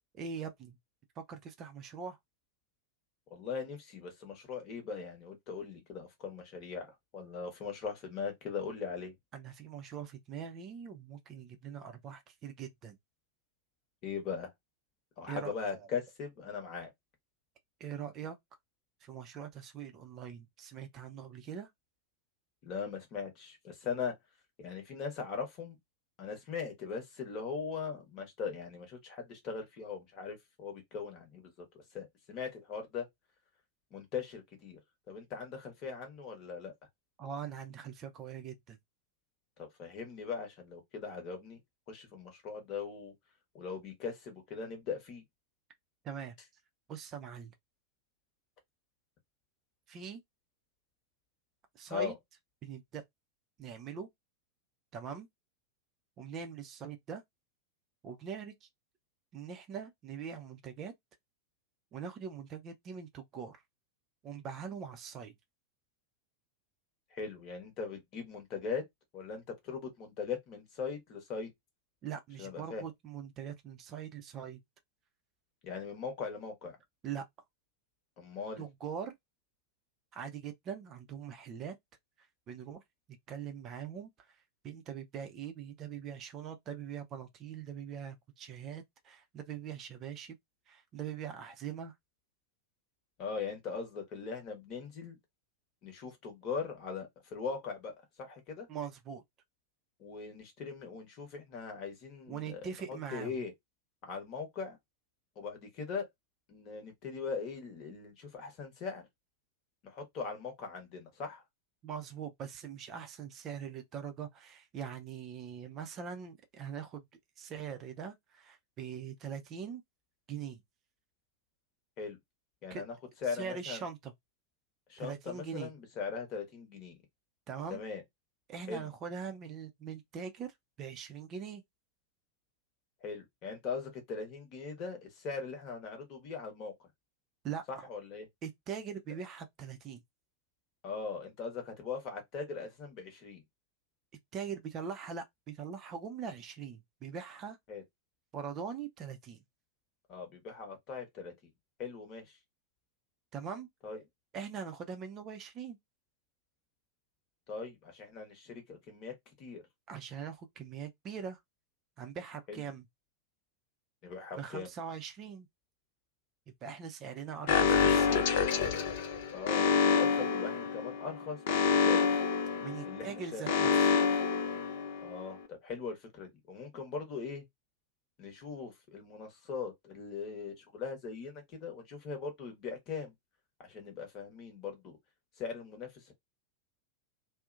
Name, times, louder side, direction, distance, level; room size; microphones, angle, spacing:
voice 1, 0.1-0.8 1.2-2.2 9.3-13.0 15.3-15.9 17.8-18.4 19.0-21.7 37.2-38.8 46.0-46.3 46.9-47.5 49.9-50.2 51.7-52.1 52.6-53.0 53.6-54.1 54.9-55.3 56.2-57.2 58.0-58.7 59.3-60.9 61.9-63.6 64.2-65.3 72.0-74.6 77.0-77.2 78.6-79.1 80.1-81.8 82.5-82.8 83.3-84.1 84.6-90.4 90.7-91.9 98.7-99.2 102.3-103.4 111.8-117.0 117.4-119.8 120.3-120.6 122.7-122.9 123.4-124.1 125.0-125.7 127.5-127.8 128.5-131.6 137.4-137.6 138.4-140.0 144.3-147.6 148.3-149.4 153.3-153.7 154.3-155.8 159.9-161.4 162.0-162.8 164.4-165.5 166.6-168.3 172.6-174.0, right 7 dB, 30° right, 0.4 m, -42 dB
voice 2, 3.3-9.1 14.0-14.5 15.2-16.9 22.6-24.1 24.6-25.8 26.2-33.1 33.9-34.8 35.1-36.7 39.6-41.6 41.9-43.1 43.5-45.2 51.9-52.2 67.1-68.8 69.1-71.5 72.4-72.8 75.6-76.8 78.2-78.6 93.2-95.2 95.8-98.7 100.0-103.5 104.0-104.8 105.4-106.1 106.5-109.0 109.8-111.4 122.0-122.2 122.6-123.0 123.2-123.8 124.9-127.0 127.7-128.0 128.7-128.9 133.0-136.9 137.7-138.3 140.8-143.4 147.7-147.8 150.1-151.5 151.8-152.4 153.8-154.0 157.5-159.6 162.5-162.7 164.0-164.7 169.3-172.2 172.8-173.8 175.0-177.4 178.2-183.1 183.6-185.0 185.4-186.1, left 5 dB, 40° left, 1.0 m, -40 dB
Alarm, 167.5-175.2, left 6 dB, 55° left, 0.4 m, -28 dB
2.6 x 2.0 x 2.4 m
figure-of-eight pair, 90°, 0 cm